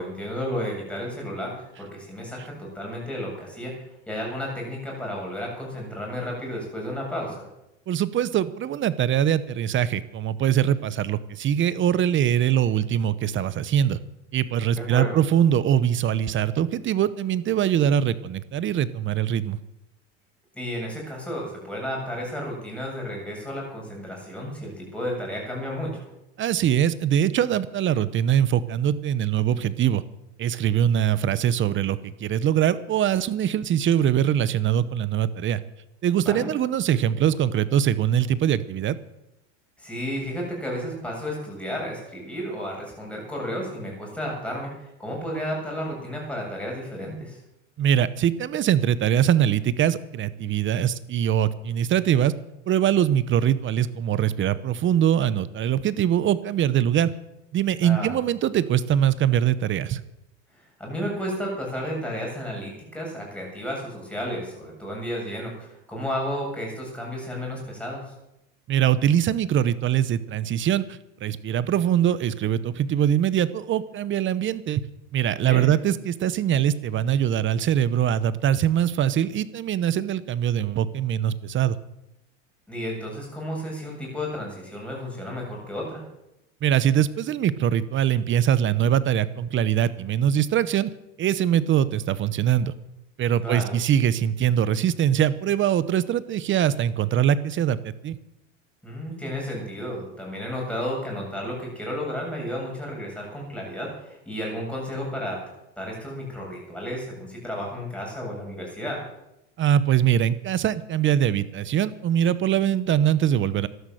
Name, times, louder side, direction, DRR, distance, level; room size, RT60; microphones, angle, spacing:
voice 1, 0.0-7.5 14.7-15.2 20.5-26.1 36.2-36.5 39.8-47.4 57.8-58.2 60.5-68.1 75.4-75.7 82.7-86.0 93.3-93.7 98.8-105.4 105.8-109.0, equal, 5° left, -2 dB, 7.8 m, -32 dB
voice 2, 7.9-14.0 14.3-19.6 26.4-30.0 30.4-35.6 36.0-39.0 47.8-52.3 52.7-57.1 57.5-60.0 68.7-74.8 75.1-81.8 86.6-90.9 91.2-92.7 93.2-98.2 109.6-113.7, right 10 dB, 30° right, 17 dB, 0.8 m, -22 dB
13.0 x 12.0 x 7.9 m, 0.87 s
supercardioid pair, 115°, 37 cm